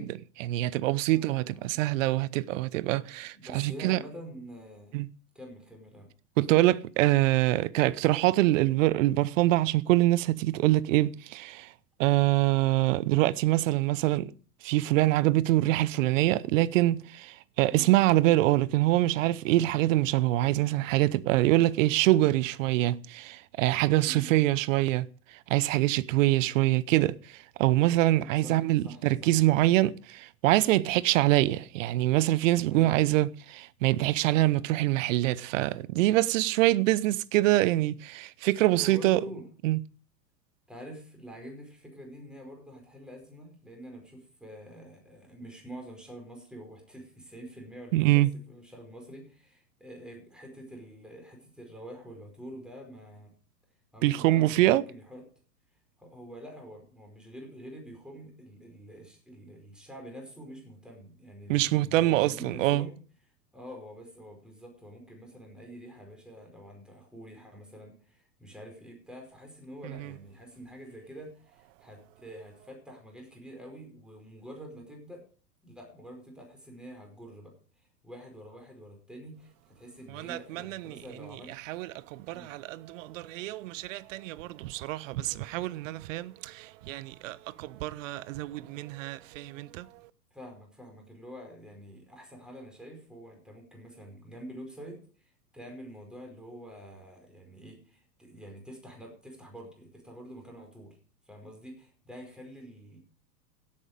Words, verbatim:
جدًا، يعني هتبقى بسيطة وهتبقى سهلة وهتبقى وهتبقى بس فعشان هي كده عامة آه، إمم. كمل كمل اه. كنت أقول لك آه كاقتراحات ال- البر- البرفان بقى عشان كل الناس هتيجي تقول لك إيه. آه دلوقتي مثلا مثلا في فلان عجبته الريحة الفلانية، لكن آه اسمها على باله، اه لكن هو مش عارف ايه الحاجات المشابهة. هو عايز مثلا حاجة تبقى يقول لك ايه شجري شوية، آه حاجة مم. صيفية شوية، عايز حاجة شتوية شوية كده. او مثلا عايز صح اعمل صح. تركيز معين وعايز ما يضحكش عليا. يعني مثلا في ناس بتكون عايزة ما يضحكش عليها لما تروح المحلات، فدي بس شوية بيزنس كده يعني، فكرة بسيطة. وبرضو م- تعرف اللي عاجبني في الفكرة دي إن هي برضه هتحل أزمة، لأن أنا بشوف آه، مش معظم الشعب المصري، هو تسعين في المية ولا م- خمسة وتسعين في المية من الشعب المصري آه، آه، حتة ال... حتة الروائح والعطور ده ما ما عندوش بيخموا مانع إن هو فيها. ممكن يحط. هو لا هو هو مش غير غير اللي بيخم ال... ال... ال- الشعب نفسه مش مهتم، يعني مش مهتم المستخدمين اصلا اه. نفسهم. اه هو بس هو بالظبط، هو ممكن مثلا اي ريحه يا باشا، لو عند اخوه ريحه مثلا مش عارف ايه بتاع، فحاسس ان هو لا، مهم. يعني حاسس ان حاجه زي كده هت هتفتح مجال كبير قوي. ومجرد ما تبدا، لا مجرد ما تبدا هتحس ان هي هتجر بقى واحد ورا واحد ورا التاني. هتحس ان وانا هي لو اتمنى انت مثلا اني لو اني عملت احاول اكبرها مم. على قد ما اقدر، هي ومشاريع تانية برضو بصراحة، بس بحاول ان انا فاهم يعني اكبرها ازود منها، فاهم انت. فاهمك فاهمك اللي هو يعني احسن حل انا شايف هو انت ممكن مثلا جنب الويب سايت تعمل موضوع اللي هو يعني ايه، ت- يعني تفتح نب... تفتح برضه يعني تفتح برضه مكان عطور، فاهم قصدي؟ ده هيخلي ال...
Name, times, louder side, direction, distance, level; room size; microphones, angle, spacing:
voice 1, 0.0-4.0 4.9-5.1 6.4-11.7 12.0-14.3 14.6-25.1 25.5-39.2 39.6-39.8 47.9-48.3 54.0-54.8 61.5-62.8 80.1-81.0 81.7-89.9, right 16 dB, 50° right, 0.8 m, -25 dB
voice 2, 1.1-1.8 3.3-5.0 5.3-6.1 17.7-17.9 24.0-24.3 28.2-29.3 32.7-33.0 38.8-39.5 40.7-53.3 53.9-55.3 56.0-63.0 63.5-75.3 75.6-81.5 82.3-82.6 90.3-101.0 101.3-103.0, equal, ahead, 4.9 m, -47 dB
16.5 x 8.6 x 5.1 m
hypercardioid pair, 105°, 49 cm